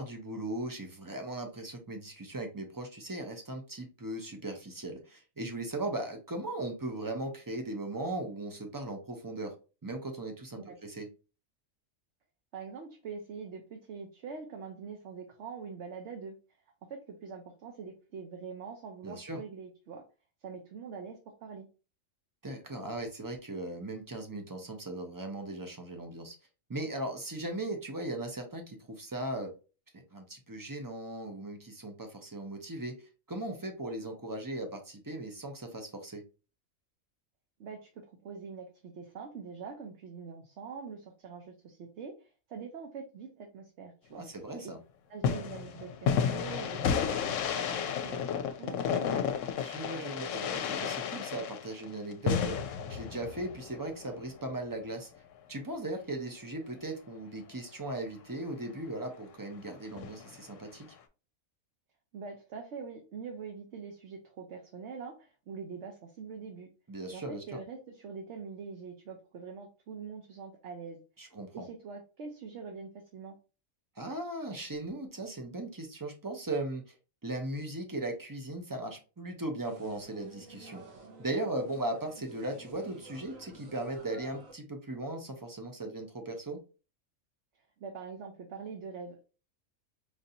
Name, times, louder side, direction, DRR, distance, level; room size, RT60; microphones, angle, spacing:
voice 1, 0.0-9.5 9.8-11.1 19.0-19.4 22.4-26.4 26.7-29.5 30.1-36.2 44.2-44.8 49.6-55.1 55.5-60.9 66.9-67.6 71.2-71.7 74.0-76.8 77.2-80.8 81.2-86.6, right 2 dB, 25° right, 4 dB, 0.5 m, -38 dB
voice 2, 12.5-16.3 16.9-20.0 20.4-21.7 37.6-44.2 45.1-49.2 62.1-66.7 67.1-71.0 71.5-73.3 87.8-89.3, right 5 dB, 65° right, 3 dB, 0.9 m, -44 dB
sound 1, 45.2-54.4 60.0-60.4, left 7 dB, 75° left, 0.9 m, -32 dB
sound 2, 79.6-84.5, right 3 dB, 85° right, 1.3 m, -51 dB
5.1 x 2.6 x 2.7 m, 0.33 s
omnidirectional pair, 1.3 m